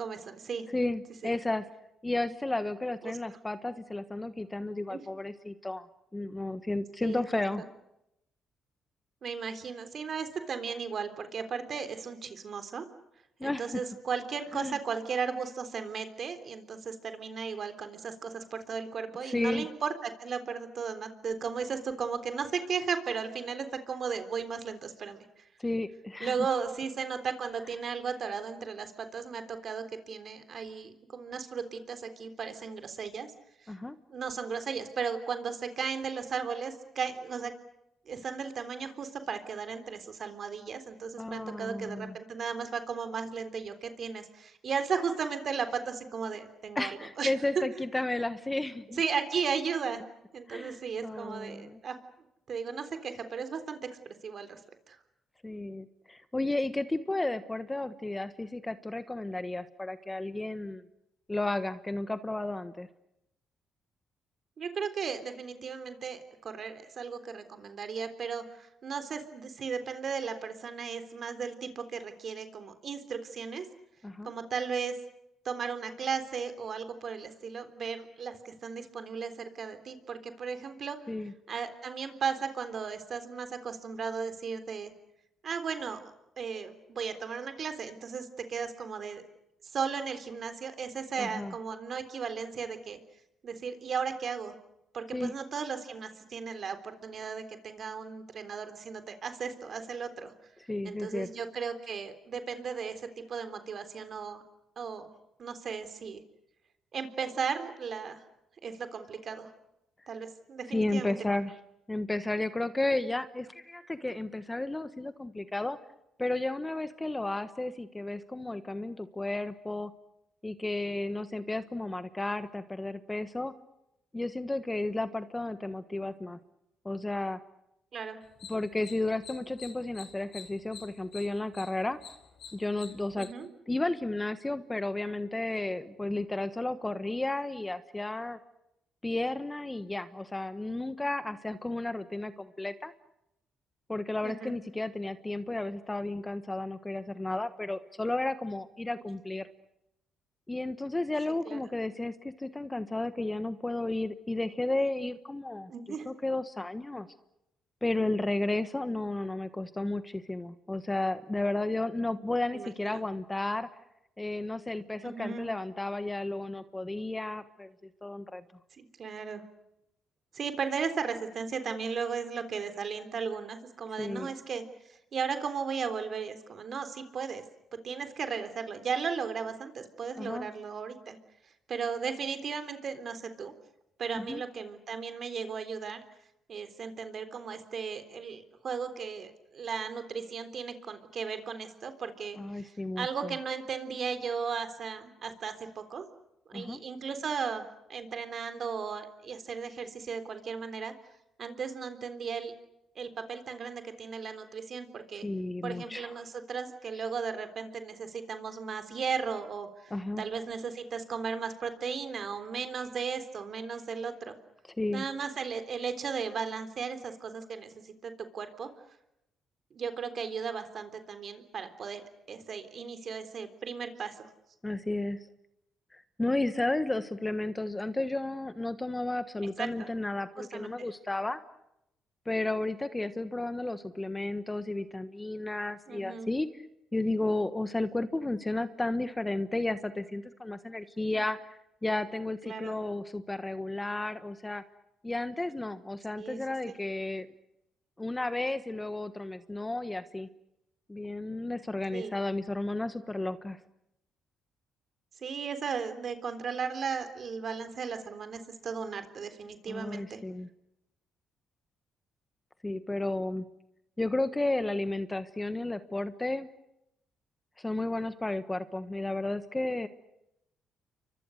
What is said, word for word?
Como eso, sí, Sí, sí, sí. esas. Y a veces la veo que las trae en las Justo. patas y se las ando quitando, digo: "Ay, Ujú. pobrecito". No, sien siento Sí, feo. justo. Me imagino. Sí, no, este también igual, porque aparte es un chismoso. Entonces, cualquier cosa, cualquier arbusto se mete, y entonces termina igual con esas cosas por todo el cuerpo, y no le Sí. importa, que es lo peor de todo, ¿no? De como dices tú, como que no se queja, pero al final está como de: "Voy más lento, espérame". Sí. Luego sí se nota cuando tiene algo atorado entre las patas, me ha tocado que tiene ahí como unas frutitas aquí, parecen grosellas. Ajá. No son grosellas, pero cuando se caen de los árboles, cae o sea, están del tamaño justo para quedar entre sus almohadillas. Entonces, me ha tocado que de Ay. repente nada más va como más lento, y yo: "¿Qué tienes?". Y alza justamente la pata así como de: "Tengo algo". ¿Qué es esto? Quítamela, sí. Sí, aquí, ayuda. Entonces sí, es como de, Ay. ah, te digo, no se queja, pero es bastante expresivo al respecto. Sí. Oye, ¿y qué tipo de deporte o actividad física tú recomendarías para que alguien lo haga, que nunca ha probado antes? Yo creo que definitivamente correr es algo que recomendaría, pero no sé s si depende de la persona, es más del tipo que requiere como instrucciones, Ajá. como tal vez tomar una clase o algo por el estilo, ver las que están disponibles cerca de ti. Porque, por ejemplo, Sí. ah, también pasa cuando estás más acostumbrado a decir de: "Ah, bueno, eh, voy a tomar una clase". Entonces, te quedas como de solo en el gimnasio, es esa Ajá. como no equivalencia de que decir: "¿Y ahora qué hago?". Porque, pues, Sí. no todos los gimnasios tienen la oportunidad de que tenga un entrenador diciéndote: "Haz esto, haz el otro". Sí, sí es Entonces, cierto. yo creo que depende de ese tipo de motivación, o o no sé si empezar la es lo complicado. Tal vez, Sí, definitivamente empezar, correr. empezar, yo creo que ya es que fíjate que empezar es lo sí es lo complicado, pero ya una vez que lo haces y que ves como el cambio en tu cuerpo, y que, no sé, empiezas como a marcarte, a perder peso, yo siento que es la parte donde te motivas más. O sea Claro. porque si duraste mucho tiempo sin hacer ejercicio, por ejemplo, yo en la carrera, yo no o sea, Ujú. iba al gimnasio, pero obviamente, pues, literal solo corría y hacía pierna y ya. O sea, nunca hacía como una rutina completa, porque la verdad es que Ujú. ni siquiera tenía tiempo y a veces estaba bien cansada, no quería hacer nada, pero solo era como ir a cumplir. Y entonces ya Sí, luego como claro. que decía: "Es que estoy tan cansada que ya no puedo ir", y dejé de ir como, yo creo que dos años, pero el regreso, no, no, no, me costó muchísimo. O sea, de verdad, yo no podía Me ni siquiera imagino. aguantar, eh, no sé, el peso que antes Ujú. levantaba ya luego no podía, pero sí es todo un reto. Sí, claro. Sí, perder esa resistencia también luego es lo que desalienta a algunas, es como de: "No, Sí. es que, ¿y ahora cómo voy a volver?". Y es como: "No, sí puedes, pues tienes que regresarlo, ya lo lograbas antes, puedes Ajá. lograrlo ahorita". Pero definitivamente, no sé tú, pero a mí Ujú. lo que también me llegó a ayudar es entender como este el juego que la nutrición tiene con que ver con esto, porque Ay, sí, algo que mucho. no entendía yo hasta hasta hace poco, i Ajá. incluso entrenando y hacer de ejercicio de cualquier manera, antes no entendía el el papel tan grande que tiene la nutrición, porque, Sí, por mucho. ejemplo, nosotras que luego de repente necesitamos más hierro, o Ajá. tal vez necesitas comer más proteína, o menos de esto, menos del otro. Sí. Nada más el el hecho de balancear esas cosas que necesita tu cuerpo, yo creo que ayuda bastante también para poder ese inicio, ese primer paso. Así es. No, y, ¿sabes?, los suplementos, antes yo no tomaba Exacto, absolutamente nada porque no me justamente. gustaba, pero ahorita que ya estoy probando los suplementos y vitaminas y Ujú. así, yo digo, o sea, el cuerpo funciona tan diferente y hasta te sientes con más energía, ya tengo el Claro. ciclo superregular, o sea, y antes no, o sea, antes Sí, sí, era de sí. que una vez y luego otro mes no, y así, bien Sí. desorganizada, mis hormonas superlocas. Sí, eso de de controlar la el balance de las hormonas es todo un arte, Ay, definitivamente. sí. Sí, pero yo creo que la alimentación y el deporte son muy buenos para el cuerpo, y la verdad es que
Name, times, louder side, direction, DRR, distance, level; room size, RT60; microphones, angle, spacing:
voice 1, 0.0-0.7 1.2-1.3 3.0-3.2 4.9-5.0 7.0-7.4 9.2-12.9 13.4-25.2 26.2-33.3 33.6-33.7 34.1-37.5 38.1-47.6 49.0-50.0 50.3-52.0 52.5-53.8 54.1-54.6 54.9-55.0 64.6-73.7 74.2-74.9 75.5-81.0 81.5-84.9 85.4-86.0 86.4-89.2 89.7-93.0 93.4-94.6 94.9-100.3 100.8-104.4 104.8-105.1 105.4-106.2 106.9-108.2 108.6-109.5 110.1-111.2 127.9-128.2 133.2-133.5 144.2-144.5 148.9-149.0 151.5-151.6 155.7-156.1 162.5-163.0 165.0-165.5 168.8-169.4 170.3-174.6 175.1-177.4 177.7-181.2 181.7-183.5 184.0-186.0 186.5-196.1 196.5-200.9 201.4-202.5 203.0-205.3 205.6-209.7 210.2-214.4 214.9-218.7 219.7-224.3 229.6-229.9 230.4-230.9 235.9-236.3 242.4-242.8 246.2-246.4 246.7-246.8 251.9-252.1 255.2-260.2, right 6 dB, 55° right, 8 dB, 3.6 m, -36 dB
voice 2, 0.7-1.6 2.0-5.9 6.1-7.6 13.4-13.7 14.5-14.8 19.2-19.7 25.6-26.3 33.7-34.0 41.2-42.1 46.7-49.0 50.5-51.8 55.4-60.8 61.3-62.9 74.0-74.3 81.1-81.3 91.2-91.5 95.1-95.3 100.7-101.3 110.7-111.5 111.9-115.8 116.2-119.9 120.4-123.5 124.1-126.4 126.8-127.4 128.5-132.0 132.5-133.3 133.7-138.4 139.0-142.9 143.9-149.5 150.5-157.1 157.8-163.7 164.2-167.7 168.0-168.4 174.0-174.3 180.2-180.5 184.1-184.4 192.4-193.3 196.5-196.8 205.2-206.1 209.9-210.2 214.8-215.0 224.6-225.2 225.9-231.4 232.3-236.5 236.9-241.4 241.8-244.6 245.0-247.3 248.0-250.3 250.9-253.6 259.7-260.5 262.6-263.4 264.0-266.5 267.6-269.9, left 2 dB, 15° left, 11 dB, 1.3 m, -33 dB
sound 1, 128.2-133.3, left 7 dB, 60° left, 3.7 m, -49 dB
30.0 x 24.0 x 6.6 m, 0.84 s
cardioid pair, 90°, 0 cm